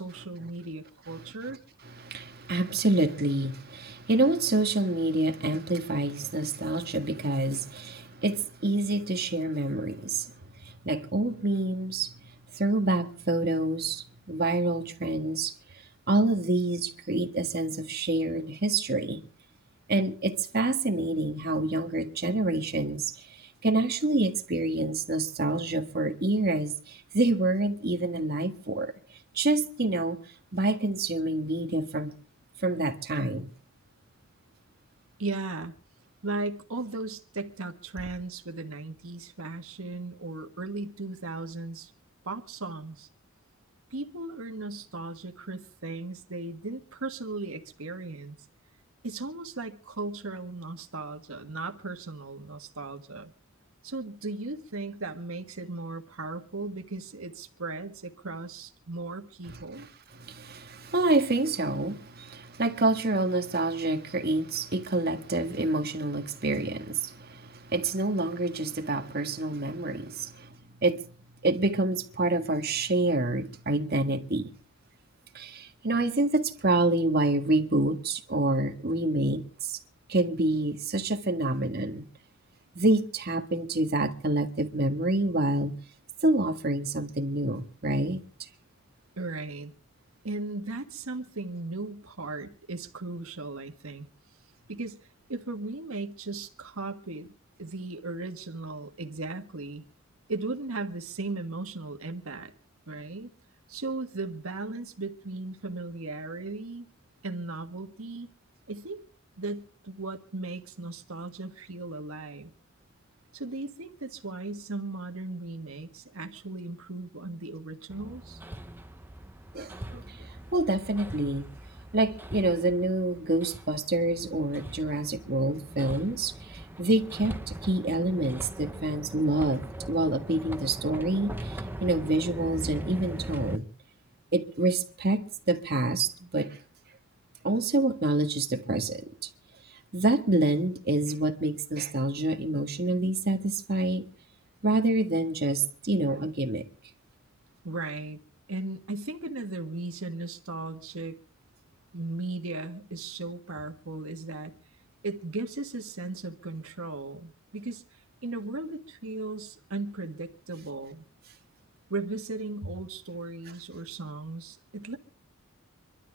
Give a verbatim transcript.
social media culture? Absolutely. You know what? Social media amplifies nostalgia because it's easy to share memories like old memes, throwback photos, viral trends. All of these create a sense of shared history. And it's fascinating how younger generations can actually experience nostalgia for eras they weren't even alive for, just, you know, by consuming media from from that time. Yeah, like all those TikTok trends with the nineties fashion or early two thousands pop songs. People are nostalgic for things they didn't personally experience. It's almost like cultural nostalgia, not personal nostalgia. So, do you think that makes it more powerful because it spreads across more people? Well, I think so. Like cultural nostalgia creates a collective emotional experience. It's no longer just about personal memories. It it becomes part of our shared identity. You know, I think that's probably why reboots or remakes can be such a phenomenon. They tap into that collective memory while still offering something new, right? Right. And that something new part is crucial, I think. Because if a remake just copied the original exactly, it wouldn't have the same emotional impact, right? So the balance between familiarity and novelty, I think that what makes nostalgia feel alive. So do you think that's why some modern remakes actually improve on the originals? Well, definitely. Like, you know, the new Ghostbusters or Jurassic World films, they kept key elements that fans loved while updating the story, you know, visuals and even tone. It respects the past, but also acknowledges the present. That blend is what makes nostalgia emotionally satisfying rather than just, you know, a gimmick. Right. And I think another reason nostalgic media is so powerful is that it gives us a sense of control. Because in a world that feels unpredictable, revisiting old stories or songs, it, let,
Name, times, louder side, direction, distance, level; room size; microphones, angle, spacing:
voice 1, 0.0-1.6 35.2-35.7 36.2-41.9 42.2-43.1 43.9-48.4 49.0-53.3 53.8-59.9 89.2-89.7 90.2-94.1 94.7-97.3 97.6-99.8 100.3-102.5 102.9-103.3 103.7-106.9 107.2-108.3 108.7-109.0 109.4-112.5 113.3-118.4 147.6-148.2 148.5-151.2 151.9-154.5 155.0-161.1 161.9-165.0, right 2 dB, 85° right, 1.6 m, -37 dB
voice 2, 2.0-10.3 10.6-12.1 12.5-15.5 16.1-19.2 19.9-28.9 29.3-30.2 30.5-32.1 32.6-33.5 59.8-59.9 60.2-70.5 70.8-71.0 71.4-74.5 75.3-79.8 80.1-82.0 82.7-85.7 86.2-88.2 119.5-121.5 121.9-127.4 127.6-133.6 134.3-135.2 135.5-136.6 137.4-139.3 139.9-144.0 144.6-146.6, right 2 dB, 45° right, 1.7 m, -27 dB
Hammer, 117.9-133.6, right 1 dB, 10° right, 0.7 m, -40 dB
26.0 x 12.5 x 3.5 m
head